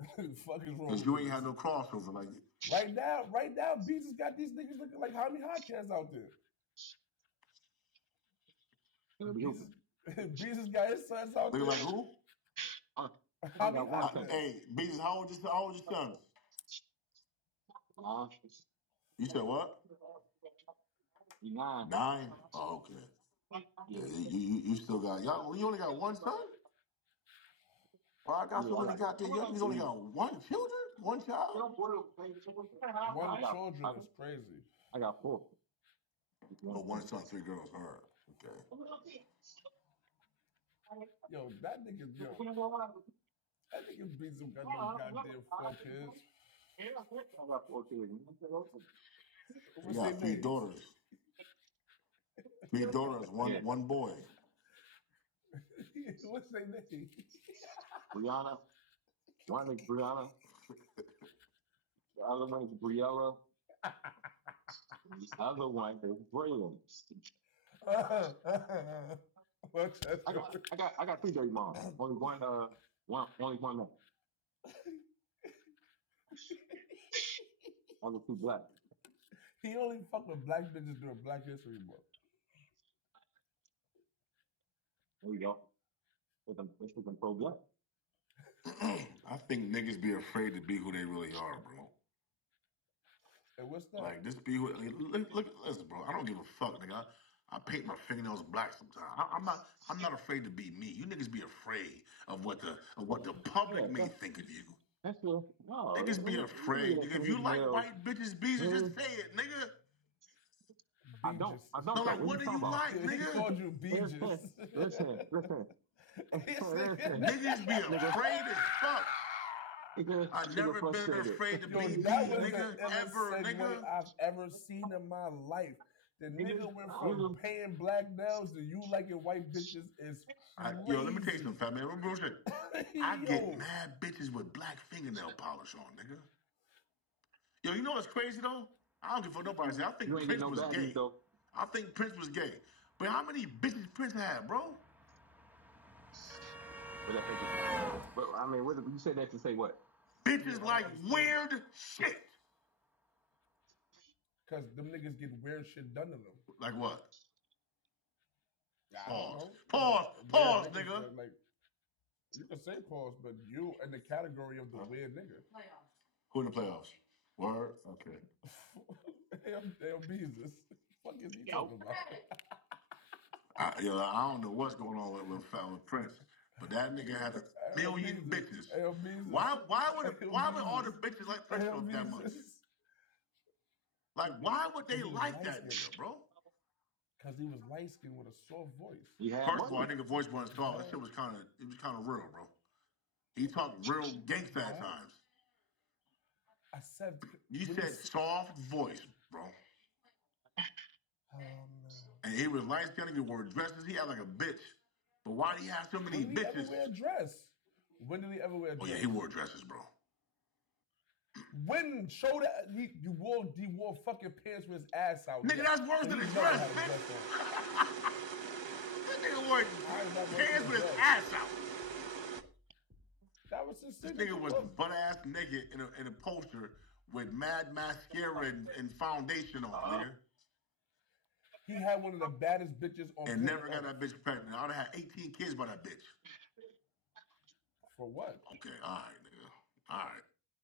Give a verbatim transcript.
Fuck is wrong? Because you ain't had no crossover like it. Right now, right now, Beats has got these niggas looking like Jaime Jaquez out there. Beats has got his sons out there. Like who? Uh, uh, hey, Beats, how old is how old is your son? Uh, you said what? Nine. Nine? Oh, okay. Yeah, you, you, you still got y'all. You only got one son? Well, I got so many goddamn young. You only got one children? One child? One children is crazy. I got four. Oh, one son, three girls. All right. Okay. Yo, that nigga, yo. That nigga Beats him got no goddamn four kids. I got four kids. You got three names? daughters. Three daughters, one yeah. one boy. What's their name? Brianna. One name's Brianna. The other one is Briella. The other one is Braylon. I got, I got, I got three dirty moms. Only one, uh, one, only one. No. Only two black. He only fuck with black bitches during Black History Month. There we go. Let's look pro black. I think niggas be afraid to be who they really are, bro. And what's that? Like, this be who. Like, look, look, listen, bro. I don't give a fuck, nigga. I, I paint my fingernails black sometimes. I, I'm not. I'm not afraid to be me. You niggas be afraid of what the of what the public yeah, may think of you. That's what. No, niggas be afraid. Nigga, if you like white bitches, bees, just say it, nigga. I don't. I don't. So like, what do you like, nigga? He called you beaches. Listen, listen. Niggas be afraid as fuck. I've never been afraid to be me, nigga, ever, nigga. I've ever seen in my life. The nigga went from paying black nails to you liking white bitches is I, yo, let me tell you something, fat man. Bullshit. I get mad bitches with black fingernail polish on, nigga. Yo, you know what's crazy though? I don't give a fuck nobody say. I think Prince no was gay. Though. I think Prince was gay. But how many bitches Prince had, bro? But I mean, what, you said that to say what? Bitches like weird shit. Because them niggas get weird shit done to them. Like what? Pause. Pause. Pause, nigga. Like, you can say pause, but you in the category of the huh? weird nigga. Playoffs. Who in the playoffs? Word? Okay. Damn, damn Jesus. What the fuck is he yo. talking about? I, yo, I don't know what's going on with, with, with Prince, but that nigga has a million bitches. Why? Why would? Why would all the bitches like Prince so that much? Like, why would they like that nigga, bro? Because he was light skinned with a soft voice. First of all, I think the voice wasn't soft. That shit was kind of, it was kind of real, bro. He talked real gangsta at times. I said, you said soft voice, bro. Oh, no. And he was light skinned. He wore dresses. He had like a bitch. But why did he have so many when did bitches? He ever wear a dress? When did he ever wear a dress? Oh yeah, he wore dresses, bro. When show that he, he wore he wore fucking pants with his ass out. Nigga, that's worse than a dress, bitch. This nigga wore pants with his ass out. That was his This nigga was butt ass naked in a in a poster with mad mascara and, and foundation on, uh-huh. nigga. He had one of the baddest bitches on. And never got that bitch pregnant. I would have had eighteen kids by that bitch. For what? Okay, all right, nigga. All right.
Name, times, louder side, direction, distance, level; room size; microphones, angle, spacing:
voice 1, 0.0-1.4 2.7-6.3 9.2-9.7 10.0-11.9 13.4-14.4 27.3-27.5 33.1-34.6 41.3-42.4 43.7-46.1 49.7-50.5 51.4-51.5 52.5-52.7 54.7-55.0 55.5-57.1 57.4-58.2 63.8-65.4 67.8-69.2 69.7-70.6 71.7-72.0 74.6-75.0 75.4-75.6 76.5-77.2 79.3-82.0 88.4-88.5 93.6-94.1 111.0-111.6 112.6-114.3 114.6-115.2 116.1-120.3 121.7-125.8 126.2-131.6 132.5-133.6 150.4-151.3 154.5-156.3 158.9-159.6 159.8-159.9 160.3-160.5 161.0-161.3 162.3-165.4 168.4-170.5 171.0-172.0 172.5-173.3 175.2-175.3 176.6-176.7 177.6-178.4 178.7-179.4 180.0-180.9 181.5-182.4 184.9-185.8 187.2-189.0 190.5-191.0 194.6-194.9 196.7-197.2 197.5-197.9 201.3-202.1 206.1-207.4 208.0-209.0 211.5-215.7 216.0-217.3 219.8-221.0 223.5-224.7 231.7-233.8 238.0-238.4, left 8 dB, 70° left, 0.8 m, -40 dB
voice 2, 0.9-2.4 11.5-12.0 14.0-16.2 19.2-19.7 21.8-23.1 23.9-26.5 28.2-31.6 36.7-38.0 38.4-38.6 49.8-50.9 52.7-54.2 88.6-91.9 94.0-97.0 97.5-104.7 105.9-109.7 111.9-113.4 117.1-119.0 120.3-123.8 130.6-132.4 133.0-136.2 137.6-138.7 139.0-140.9 141.5-142.6 143.0-144.8 146.3-146.4 150.2-152.2 156.6-157.0 159.1-159.4 159.7-161.1 164.7-164.9 165.5-165.8 166.3-167.0 167.4-168.2 171.9-172.2 173.6-176.1 176.6-177.5 177.7-178.7 179.3-182.2 184.2-186.2 189.5-192.5 193.4-195.1 197.5-199.6 201.4-201.5 202.2-204.7 205.2-206.7 208.8-209.9 211.3-211.5 215.4-216.9 217.3-218.2 218.5-221.5 224.0-226.7 227.1-230.1 233.3-236.1 238.5-239.6 239.9-240.2, left 5 dB, 50° left, 1.5 m, -37 dB
voice 3, 9.2-9.6 11.7-11.9 12.6-13.1 13.5-14.3 16.7-16.8 18.0-18.6 19.3-19.4 20.0-20.5 21.4-21.9 22.5-22.6 23.5-24.2 25.9-26.0 26.2-26.4 28.6-29.0 29.2-29.8 31.5-33.6 33.8-34.1 34.9-35.4 36.6-37.1 38.7-39.6 40.9-41.1 42.4-43.0 44.6-45.7 46.0-46.2 46.8-48.8 52.8-52.9 53.4-53.6 58.1-58.6 59.5-60.3 62.2-63.4 64.7-67.2 70.3-72.7 73.1-73.9 76.4-76.5 77.1-77.4 78.0-78.6 85.2-85.6 86.5-87.6 91.3-91.4 103.7-104.1 105.0-107.8 108.6-108.9 111.2-112.8 113.3-113.4 113.9-114.4 114.7-115.7 116.3-117.2 117.9-118.1 120.0-121.4 121.7-122.5 124.9-125.0 126.4-127.3 129.5-129.7 135.1-135.2 140.1-141.1 146.1-146.6 147.1-147.5 148.2-149.8 159.0-159.1 171.5-171.7 185.7-185.9 189.2-189.9 194.0-194.1 194.6-194.8 200.6-200.9 201.9-202.0 228.4-228.8 229.7-230.1 231.7-231.9 232.2-232.3 236.2-236.7 237.2-237.3, right 6 dB, 45° right, 0.6 m, -38 dB
sound 1, 143.5-143.6 143.8-149.9 151.1-151.3 151.5-151.7, right 1 dB, 5° right, 1.1 m, -44 dB
sound 2, 216.2-222.4, right 6 dB, 70° right, 1.3 m, -42 dB
sound 3, 221.3-230.0, left 1 dB, 25° right, 4.3 m, -65 dB
17.0 x 10.5 x 3.1 m
wide cardioid pair, 100°, 45 cm